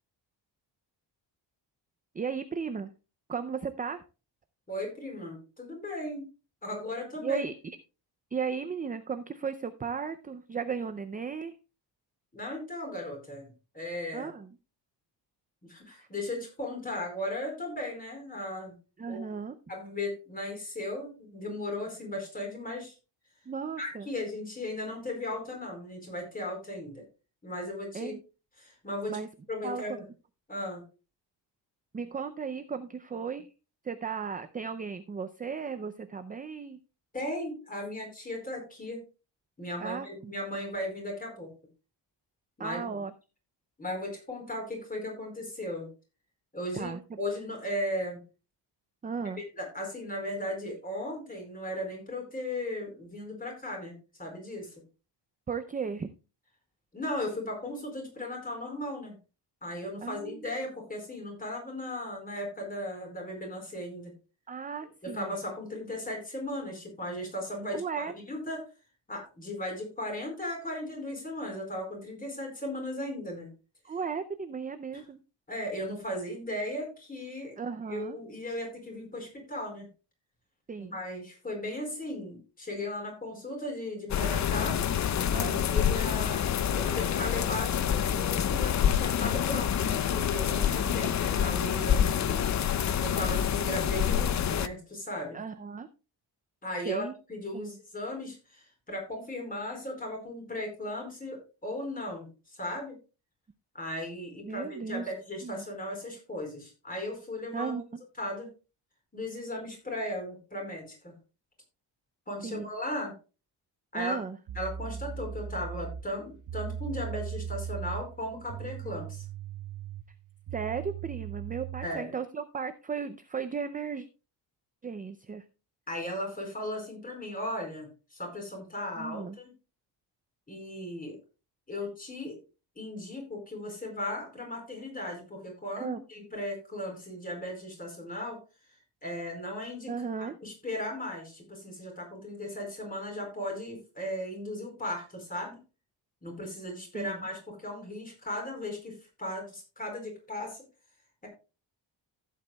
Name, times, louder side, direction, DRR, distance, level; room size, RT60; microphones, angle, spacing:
voice 1, 2.1-2.9 3.3-4.0 7.2-7.8 8.3-11.5 14.1-14.5 19.0-19.6 23.5-24.1 27.9-28.2 29.1-29.3 29.6-29.8 31.9-33.5 33.8-36.8 39.8-40.4 42.6-43.1 46.7-47.0 49.0-49.4 55.5-56.1 60.0-60.5 64.5-65.4 67.7-68.1 73.8-75.2 77.6-78.2 80.7-81.0 85.3-85.7 90.8-91.0 95.3-95.9 96.8-97.1 97.5-97.7 104.4-105.1 105.4-105.6 107.5-107.8 112.4-112.7 113.9-114.4 120.5-124.1 124.8-125.4 129.0-129.4 135.8-136.0 139.9-140.3 146.9-147.2, right 6 dB, 20° right, 10 dB, 0.4 m, -35 dB
voice 2, 4.7-6.3 6.6-7.4 12.3-13.4 13.7-14.3 15.6-18.7 19.1-19.3 19.7-22.9 23.8-27.0 27.4-28.1 28.6-29.2 29.5-30.0 30.5-30.8 37.1-39.0 39.6-41.5 42.6-43.0 43.8-45.9 46.5-48.2 49.4-53.9 54.2-54.7 56.9-59.2 59.6-64.1 65.0-68.7 69.1-73.5 74.9-75.0 75.5-77.6 77.9-79.9 80.9-84.8 85.7-92.5 93.0-95.4 96.6-102.9 103.7-107.7 108.2-108.5 109.1-111.1 112.3-113.1 113.9-114.2 114.5-119.2 121.8-122.1 125.9-129.2 130.5-131.2 131.7-132.4 132.8-138.4 139.0-139.9 140.2-145.6 146.2-148.9 149.2-150.6, left 1 dB, 20° left, 2 dB, 4.6 m, -36 dB
sound 1, 84.1-94.7, left 9 dB, 40° left, 0.5 m, -27 dB
sound 2, 114.0-114.1 114.5-122.0, right 8 dB, 75° right, 1.4 m, -39 dB
15.5 x 8.2 x 2.3 m, 0.31 s
cardioid pair, 150°, 44 cm